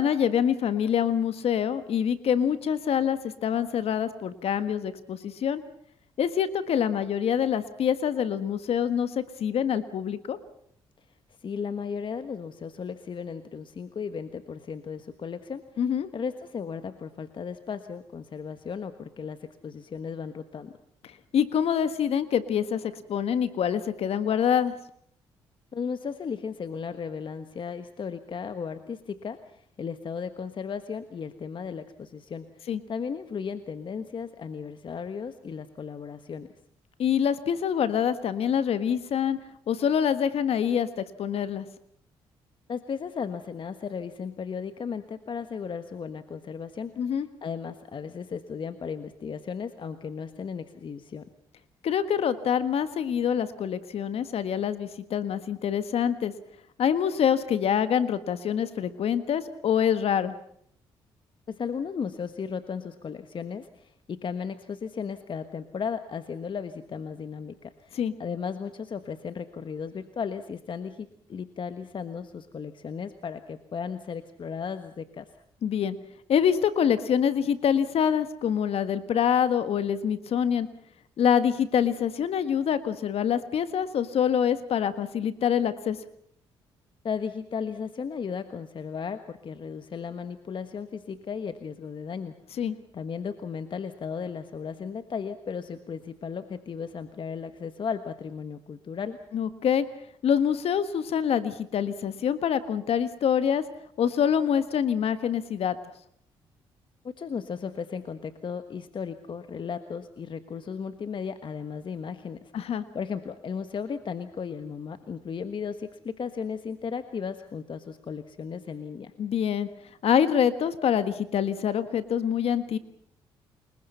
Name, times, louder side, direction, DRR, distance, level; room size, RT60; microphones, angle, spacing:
voice 1, 0.0-5.6 6.2-10.4 15.8-16.1 21.3-22.8 23.1-24.7 32.7-32.8 37.0-39.4 39.7-41.7 47.0-47.3 51.8-56.3 56.8-60.3 68.0-68.1 75.6-76.0 76.3-80.7 81.2-86.0 92.6-92.7 99.3-99.9 100.2-103.6 104.0-105.7 112.5-112.8 119.2-119.7 120.0-122.8, left 8 dB, 65° left, 12 dB, 1.5 m, -25 dB
voice 2, 11.4-15.6 16.1-20.7 25.7-36.5 42.7-51.3 61.5-75.3 87.0-92.3 92.9-99.2 107.0-119.1, left 6 dB, 50° left, 10 dB, 1.4 m, -35 dB
29.5 x 21.5 x 5.7 m, 0.65 s
supercardioid pair, 65°, 11 cm